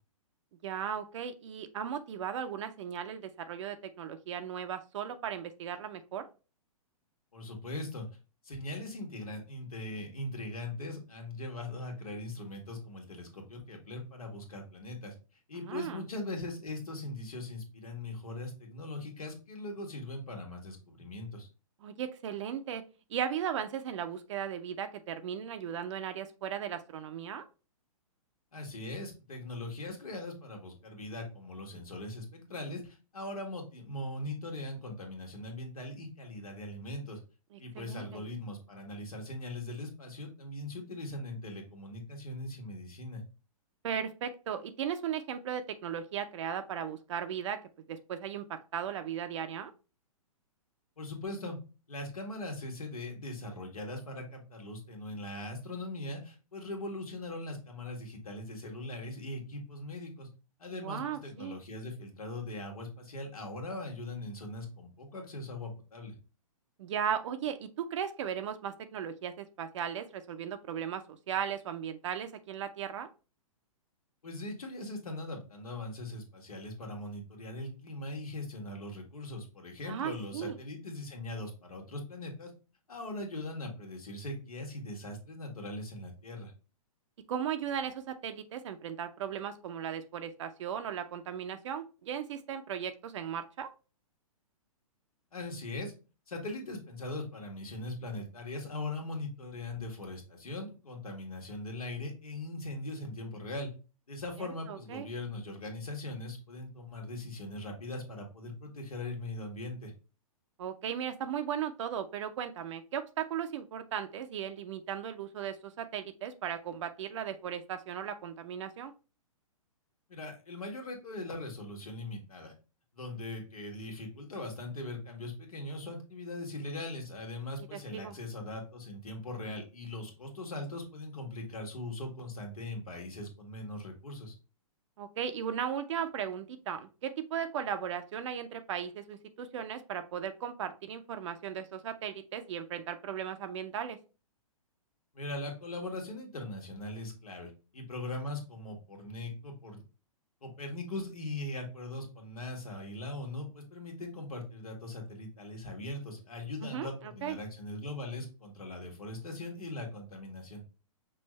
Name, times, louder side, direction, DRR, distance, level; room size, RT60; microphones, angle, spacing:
voice 1, 0.6-6.3 15.6-16.0 21.8-22.8 23.1-27.4 37.7-38.2 43.8-47.6 47.9-49.7 60.7-61.6 66.8-73.1 79.9-80.6 87.3-93.7 104.4-105.1 110.6-118.9 127.7-128.2 135.0-144.0 156.6-157.4, right 8 dB, 55° right, 8 dB, 0.6 m, -37 dB
voice 2, 7.3-8.1 8.4-15.1 15.5-21.5 28.5-37.2 37.6-43.2 51.0-51.6 51.9-60.3 60.6-66.1 74.2-82.5 82.9-86.5 95.3-95.9 96.3-103.7 104.1-109.9 120.1-122.5 122.9-134.3 145.1-149.8 150.4-160.6, left 2 dB, 80° left, 2 dB, 1.6 m, -40 dB
5.5 x 2.5 x 3.1 m, 0.32 s
hypercardioid pair, 130°, 19 cm